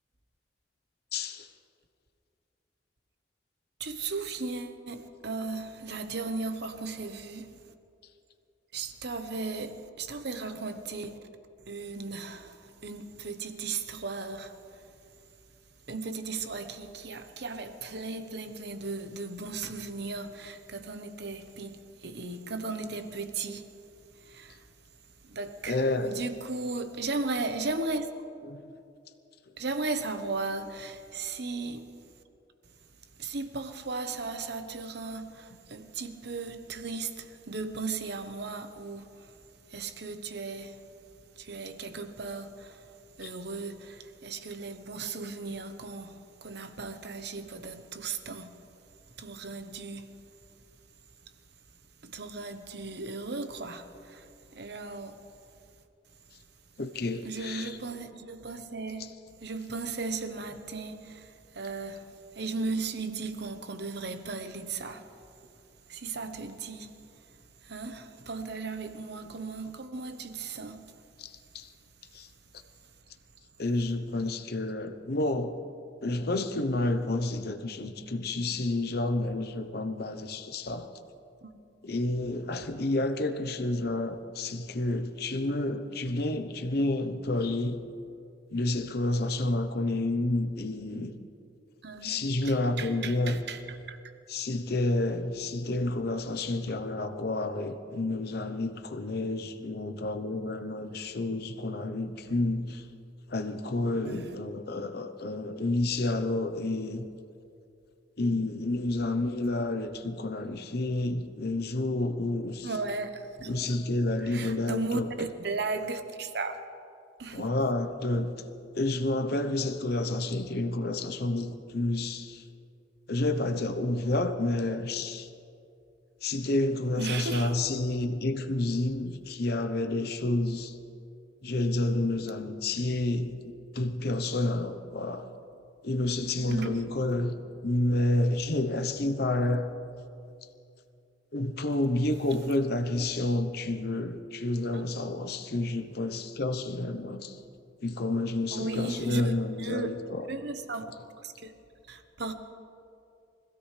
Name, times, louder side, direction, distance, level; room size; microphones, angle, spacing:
voice 1, 1.1-1.5 25.7-26.2 28.4-28.7 43.2-43.3 56.8-57.8 59.0-59.1 71.2-71.7 72.1-72.3 73.6-75.6 76.0-80.9 81.8-87.8 88.5-91.1 92.0-93.4 94.3-102.8 103.3-107.1 108.2-112.7 113.5-115.1 117.3-118.4 118.8-122.4 123.1-125.3 126.2-130.8 131.4-133.4 133.7-135.3 135.8-137.4 137.6-139.7 141.3-147.3 147.8-150.3, left 2 dB, 55° left, 0.9 m, -30 dB
voice 2, 3.8-7.5 8.7-11.2 11.7-14.5 15.9-23.7 24.3-24.6 25.3-28.1 29.6-31.9 33.2-39.1 39.7-40.8 41.4-42.8 43.2-46.1 46.4-48.5 49.2-50.1 52.0-54.3 54.5-55.2 57.2-59.1 59.4-62.0 62.4-65.0 65.9-66.9 67.6-70.9 81.4-81.5 91.8-93.6 93.9-94.0 96.7-96.8 101.3-101.5 104.0-104.4 112.6-113.6 114.2-116.6 117.2-117.5 127.0-127.6 136.3-136.9 144.7-144.8 148.5-150.0 150.3-150.8 151.2-151.5 151.9-152.3, right 3 dB, 55° right, 1.0 m, -36 dB
25.0 x 16.0 x 3.4 m
head